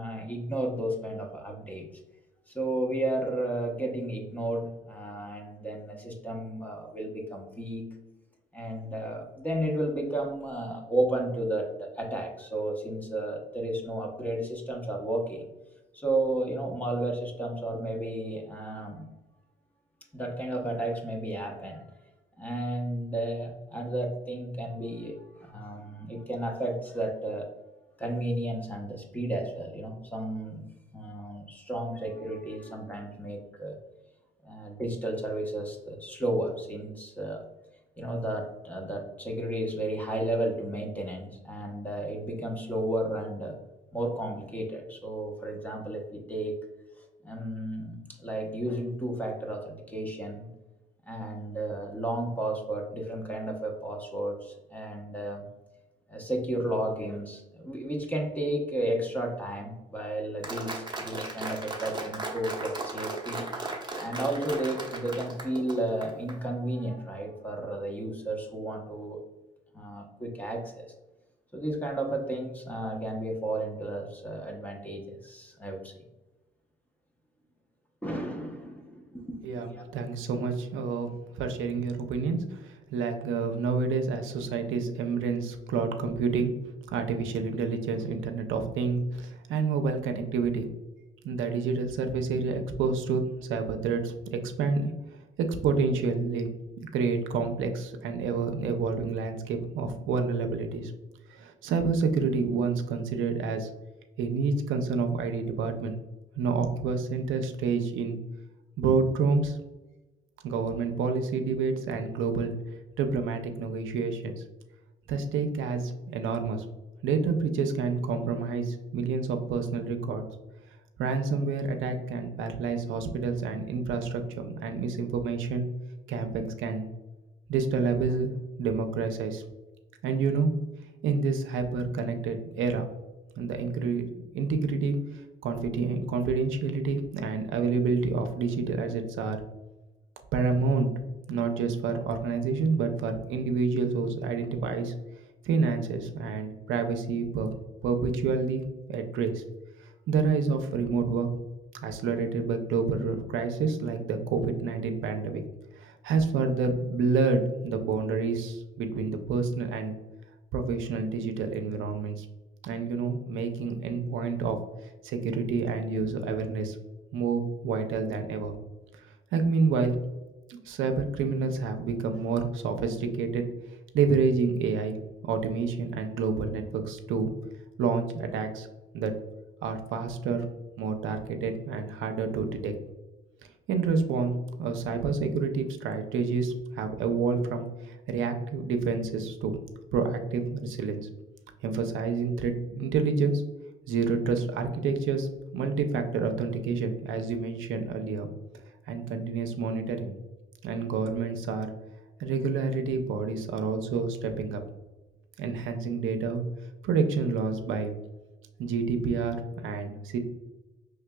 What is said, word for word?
uh, ignore those kind of updates. So we are uh, getting ignored, uh, and then the system uh, will become weak, and uh, then it will become uh, open to that attack. So since uh, there is no upgrade, systems are working, so you know malware systems, or maybe um, that kind of attacks may be happen. And uh, another thing can be, um, it can affect that uh, convenience and the speed as well. You know some uh, strong security sometimes make uh, uh, digital services slower, since uh, you know that uh, that security is very high level to maintenance, and uh, it becomes slower and uh, more complicated. So for example, if we take um, like using two factor authentication, and uh, long password, different kind of uh, passwords, and uh, uh, secure logins, whi- which can take uh, extra time, while these, these kind of stuff improve the safety, and also they, they can feel uh, inconvenient, right, for the users who want to uh, quick access. So these kind of uh, things uh, can be fall into as uh, advantages, I would say. Yeah, thanks so much uh, for sharing your opinions. Like uh, nowadays, as societies embrace cloud computing, artificial intelligence, Internet of Things, and mobile connectivity, the digital surface area exposed to cyber threats expand exponentially, create complex and ever evolving landscape of vulnerabilities. Cybersecurity, once considered as a niche concern of I T department, now occupies center stage in boardrooms, government policy debates, and global diplomatic negotiations. The stake is enormous. Data breaches can compromise millions of personal records. Ransomware attack can paralyze hospitals and infrastructure, and misinformation campaigns can destabilize democracies. And you know, in this hyper-connected era, the incre- integrity, confiden- confidentiality, and availability of digital assets are paramount, not just for organizations but for individuals whose identities, finances, and privacy per- perpetually at risk. The rise of remote work, accelerated by global crises like the COVID nineteen pandemic, has further blurred the boundaries between the personal and professional digital environments, and you know making endpoint of security and user awareness more vital than ever. Like meanwhile, cyber criminals have become more sophisticated, leveraging A I, automation, and global networks to launch attacks that are faster, more targeted, and harder to detect. In response, uh, cybersecurity strategies have evolved from reactive defenses to proactive resilience, emphasizing threat intelligence, zero trust architectures, multi factor authentication, as you mentioned earlier, and continuous monitoring. And governments are regularity bodies are also stepping up, enhancing data protection laws by G D P R and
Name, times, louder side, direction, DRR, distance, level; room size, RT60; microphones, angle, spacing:
voice 1, 0.0-1.9 2.5-7.8 8.5-15.5 15.9-19.1 20.1-21.8 22.4-27.5 28.0-30.7 30.9-33.8 34.4-37.4 38.0-43.6 43.9-46.6 47.0-50.5 51.1-55.5 56.1-63.5 64.0-69.2 69.7-70.9 71.5-75.9 78.0-79.8, right 1 dB, 10° left, 1 dB, 0.9 m, -33 dB
Applause, 60.4-66.4, right 2 dB, 20° right, 0.9 m, -36 dB
voice 2, 79.4-81.1 81.4-86.5 86.9-90.7 91.2-94.9 95.4-96.5 96.9-100.9 101.3-103.7 104.2-106.0 106.4-108.2 108.8-109.6 110.4-112.5 113.0-114.4 115.1-116.6 117.0-120.2 121.0-125.7 126.1-126.9 127.5-129.4 130.0-130.5 131.0-132.9 133.4-134.1 134.3-135.0 135.4-139.4 140.3-140.9 141.3-144.9 145.4-147.5 147.8-148.6 148.9-149.4 149.8-151.3 151.8-155.4 155.8-159.9 160.5-162.3 162.6-164.6 165.0-166.8 167.1-168.5 169.3-170.0 170.5-173.5 173.9-175.0 175.2-177.3 177.8-178.7 178.9-179.1 179.6-180.5 180.8-182.7 183.7-189.6 189.9-191.1 191.6-193.4 193.9-195.3 195.5-198.3 198.9-200.1 200.6-201.7 202.2-204.6 205.4-206.4 206.8-207.9 208.6-210.2, right 4 dB, 80° right, 5 dB, 0.5 m, -28 dB
4.7 x 3.3 x 2.2 m, 1.1 s
cardioid pair, 90°, 20 cm